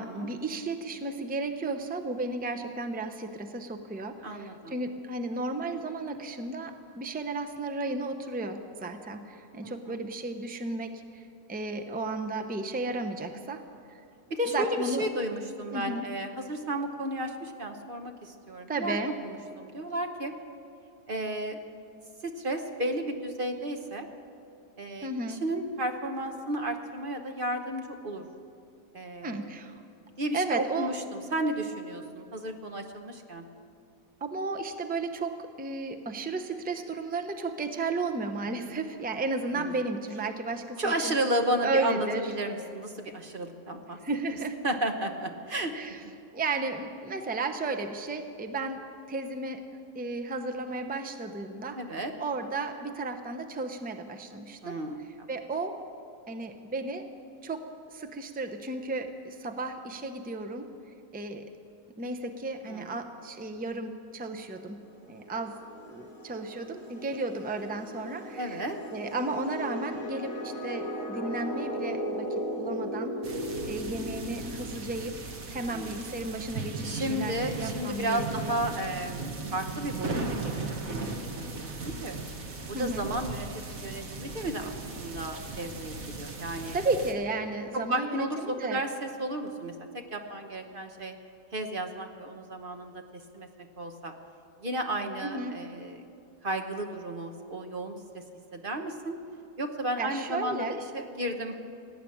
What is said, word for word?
bir iş yetişmesi gerekiyorsa bu beni gerçekten biraz strese sokuyor. Anladım. Çünkü hani normal zaman akışında bir şeyler aslında rayına oturuyor zaten. Yani çok böyle bir şey düşünmek e, o anda bir işe yaramayacaksa. Bir de şöyle bir şey duymuştum ben. Ee, hazır sen bu konuyu açmışken sormak istiyorum. Tabii. Diyorlar ki e, stres belli bir düzeydeyse e, hı hı. kişinin performansını arttırmaya da yardımcı olur e, diye bir evet, şey okumuştum. O... Sen ne düşünüyorsun hazır konu açılmışken? Ama o işte böyle çok e, aşırı stres durumlarında çok geçerli olmuyor maalesef. Yani en azından benim için. Belki başkası için. Şu aşırılığı bana öyledir. Bir anlatabilir misin? Nasıl bir aşırılıktan bahsediyorsun? Yani mesela şöyle bir şey. Ben tezimi e, hazırlamaya başladığımda evet. orada bir taraftan da çalışmaya da başlamıştım. Hmm. Ve o hani beni çok sıkıştırdı. Çünkü sabah işe gidiyorum. E, Neyse ki hani şey, yarım çalışıyordum, az çalışıyordum, geliyordum öğleden sonra. Evet. E, ama ona rağmen gelip işte dinlenmeye bile vakit bulamadan e, yemeğimi hızlıca yiyip hemen bilgisayarın başına geçip şimdi, şimdi biraz daha e, farklı bir boyuta geçebiliriz. Değil mi? Burada Hı-hı. zaman yönetimi de mi de aslında devreye giriyor? Yani tabii ki yani. Çok vaktin olursa o kadar ses olur musun? Mesela tek yapman gereken şey tez yazmak ve onu zamanında teslim etmek olsa yine aynı e, kaygılı durumu, o yoğun stresi hisseder misin? Yoksa ben yani aynı şöyle, zamanda işe girdim,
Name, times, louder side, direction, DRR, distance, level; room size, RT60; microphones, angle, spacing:
voice 1, 0.0-11.2 11.5-13.6 14.4-15.1 15.7-16.0 18.7-19.2 25.0-25.4 29.2-29.8 30.3-30.9 34.2-41.1 41.6-42.3 44.0-44.6 45.7-46.0 46.3-48.8 49.1-49.6 49.9-51.8 52.2-54.8 55.3-55.8 56.3-57.1 57.4-60.7 61.1-61.5 62.0-64.8 65.1-65.6 65.9-68.7 68.9-73.2 73.7-75.2 75.5-78.6 82.7-83.1 86.5-88.3 88.6-88.8 95.2-95.6 100.0-100.8, right 3 dB, 10° right, 5 dB, 0.5 m, -34 dB
voice 2, 4.2-4.8 9.6-10.1 14.3-19.0 19.2-20.3 21.1-21.6 22.2-24.1 24.8-28.2 28.9-29.5 30.2-33.5 38.6-38.8 39.5-39.7 40.8-44.0 44.6-45.7 51.7-52.1 54.6-55.3 62.7-62.9 68.4-68.8 75.5-75.9 76.8-80.5 80.9-82.2 82.7-86.8 87.7-91.1 91.5-93.5 93.8-94.1 94.6-96.0 96.4-98.2 98.5-99.2 99.6-101.6, right 1 dB, 40° right, 5 dB, 1.1 m, -33 dB
sound 1, 64.8-75.3, equal, 65° left, 3.5 m, -37 dB
sound 2, 73.2-87.1, right 3 dB, 65° right, 1.7 m, -37 dB
17.5 x 9.2 x 8.5 m, 2.5 s
omnidirectional pair, 1.5 m